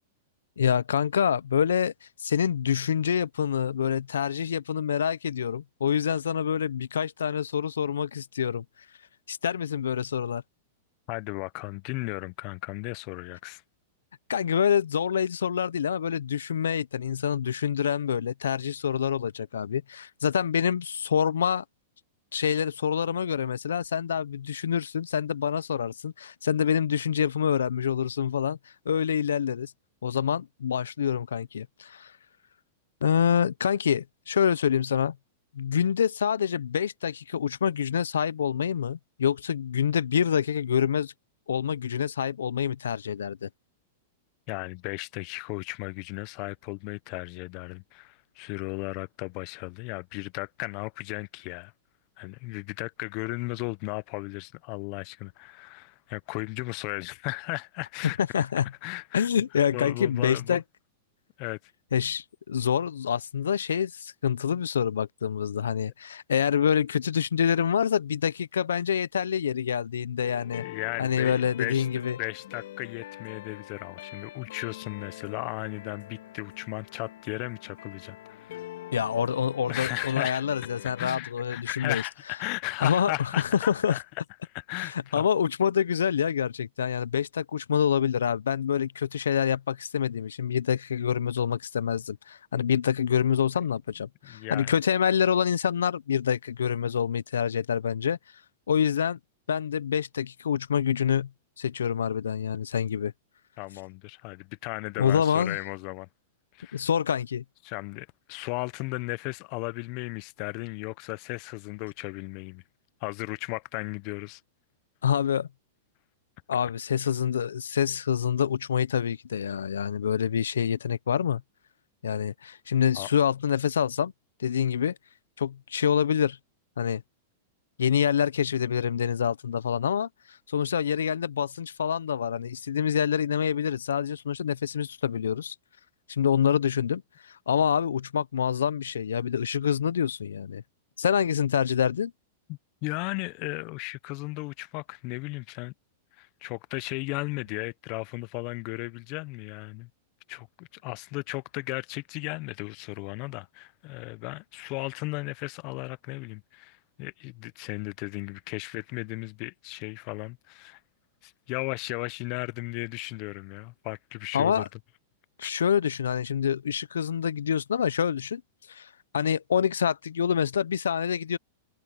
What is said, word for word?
Ya kanka böyle senin düşünce yapını, böyle tercih yapını merak ediyorum. O yüzden sana böyle birkaç tane soru sormak istiyorum. İster misin böyle sorular? Hadi bakalım dinliyorum kankam, ne soracaksın? Kanka böyle zorlayıcı sorular değil ama böyle düşünmeye iten, insanı düşündüren böyle tercih sorular olacak abi. Zaten benim sorma şeyleri sorularıma göre mesela sen de abi düşünürsün, sen de bana sorarsın. Sen de benim düşünce yapımı öğrenmiş olursun falan. Öyle ilerleriz. O zaman başlıyorum kanki. Ee, kanki şöyle söyleyeyim sana. Günde sadece beş dakika uçma gücüne sahip olmayı mı yoksa günde bir dakika görünmez olma gücüne sahip olmayı mı tercih ederdi? Yani beş dakika uçma gücüne sahip olmayı tercih ederdim. Süre olarak da başarılı. Ya bir dakika ne yapacaksın ki ya? Hani bir, bir dakika görünmez oldu, ne yapabilirsin Allah aşkına? Ya kuyumcu mu soyacaksın? Ya Bu, bu, kanki bu, beş bu. dakika Evet. zor aslında şey sıkıntılı bir soru baktığımızda hani eğer böyle kötü düşüncelerin varsa bir dakika bence yeterli yeri geldiğinde yani Yani hani böyle dediğin beş gibi. beş dakika yetmeyebilir ama şimdi uçuyorsun mesela, aniden bitti uçman, çat yere mi çakılacaksın? Ya orada orada onu ayarlarız ya sen rahat ol öyle düşünme hiç. Ama ama uçma da güzel ya gerçekten. Yani beş dakika uçma da olabilir abi. Ben böyle kötü şeyler yapmak istemediğim için bir dakika görünmez olmak istemezdim. Hani bir dakika görünmez olsam ne yapacağım? Hani Yani kötü emeller olan insanlar bir dakika görünmez olmayı tercih eder bence. O yüzden ben de beş dakika uçma gücünü seçiyorum harbiden yani sen gibi. tamamdır. Hadi bir tane de O ben zaman sorayım o zaman. sor kanki. Şimdi su altında nefes alabilmeyi mi isterdin yoksa ses hızında uçabilmeyi mi? Hazır uçmaktan gidiyoruz. Abi abi ses hızında ses hızında uçmayı tabii ki de ya. Yani böyle bir şey yetenek var mı? Yani şimdi A- su altında nefes alsam dediğin gibi çok şey olabilir. Hani yeni yerler keşfedebilirim deniz altında falan ama sonuçta yeri geldiğinde basınç falan da var. Hani istediğimiz yerlere inemeyebiliriz. Sadece sonuçta nefesimizi tutabiliyoruz. Şimdi onları düşündüm. Ama abi uçmak muazzam bir şey ya. Bir de ışık hızını diyorsun yani. Sen hangisini tercih ederdin? Yani e, ışık hızında uçmak, ne bileyim, sen çok da şey gelmedi ya, etrafını falan görebilecek mi yani? Çok, aslında çok da gerçekçi gelmedi bu soru bana da. E, ben su altında nefes alarak, ne bileyim, e, senin de dediğin gibi keşfetmediğimiz bir şey falan, yavaş yavaş inerdim diye düşünüyorum ya. Farklı bir şey Ama olurdu. şöyle düşün hani şimdi ışık hızında gidiyorsun ama şöyle düşün. Hani on iki saatlik yolu mesela bir saniyede gidiyorsun.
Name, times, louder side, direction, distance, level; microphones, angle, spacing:
voice 1, 0.6-8.6 9.3-10.4 14.3-21.6 22.3-29.7 30.0-32.2 33.0-35.2 35.6-41.1 41.5-43.5 58.2-58.7 59.1-60.6 61.9-70.6 71.0-72.2 78.9-82.0 82.8-83.3 83.7-84.0 84.7-98.4 98.7-99.2 99.5-101.3 101.6-103.1 105.0-105.6 106.7-107.4 115.0-115.5 116.5-121.4 122.0-124.1 124.4-124.9 125.4-126.4 126.8-127.0 127.8-135.6 136.1-140.6 141.0-142.1 164.3-164.7 165.4-168.4 168.7-171.4, left 8 dB, 85° left, 0.4 m, -26 dB
voice 2, 11.1-13.6 44.5-51.7 52.2-58.2 58.8-59.3 59.7-60.6 61.4-61.6 70.6-71.9 72.2-78.6 79.7-80.4 81.0-84.0 84.5-85.3 94.2-94.8 103.6-106.1 106.5-106.9 107.6-112.6 113.0-114.4 122.9-123.1 142.5-145.7 146.1-149.9 150.3-160.8 161.2-164.7 165.4-165.5, left 27 dB, 50° left, 0.8 m, -35 dB
sound 1, 70.2-81.1, left 14 dB, 70° left, 2.8 m, -45 dB
hypercardioid pair, 125°, 0 cm